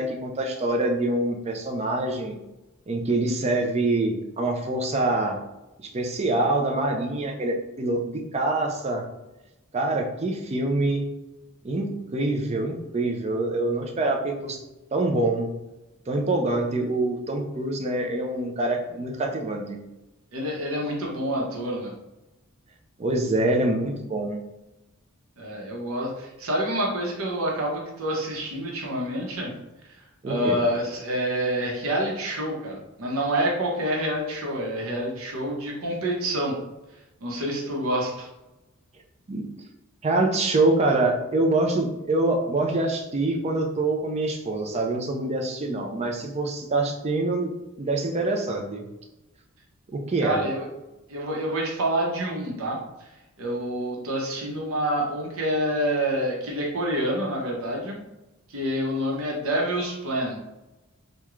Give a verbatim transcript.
que conta a história de um personagem em que ele serve a uma força especial da Marinha, que ele é piloto de caça. Cara, que filme incrível, incrível. Eu não esperava que ele fosse tão bom, tão empolgante. O Tom Cruise, né, ele é um cara muito cativante. Ele, ele é muito bom ator, né? Pois é, ele é muito bom. É, eu gosto. Sabe uma coisa que eu acabo que tô assistindo ultimamente? Uh, é reality show, cara. Não é qualquer reality show, é reality show de competição. Não sei se tu gosta. Reality show, cara, eu gosto, eu gosto de assistir quando eu tô com minha esposa, sabe? Eu não sou muito de assistir, não. Mas se você tá assistindo, deve ser interessante. O que Cara, é? eu, eu, vou, eu vou te falar de um, tá? Eu tô assistindo uma, um que é, que ele é coreano, na verdade, que o nome é Devil's Plan.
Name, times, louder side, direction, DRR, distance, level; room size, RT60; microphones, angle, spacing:
voice 1, 0.0-2.4 2.9-5.4 5.8-9.0 9.7-11.1 11.6-14.6 14.9-15.5 16.1-19.8 23.0-24.4 30.2-30.6 39.3-39.4 40.0-47.5 47.8-48.8 49.9-50.4, right 2 dB, 30° right, 2 dB, 0.4 m, -25 dB
voice 2, 20.3-21.9 25.4-29.5 29.9-30.0 30.3-36.5 37.2-38.3 50.2-50.6 51.1-53.1 53.4-58.0 58.5-60.4, right 1 dB, 75° right, -2 dB, 0.8 m, -27 dB
3.5 x 2.2 x 3.0 m, 0.98 s
head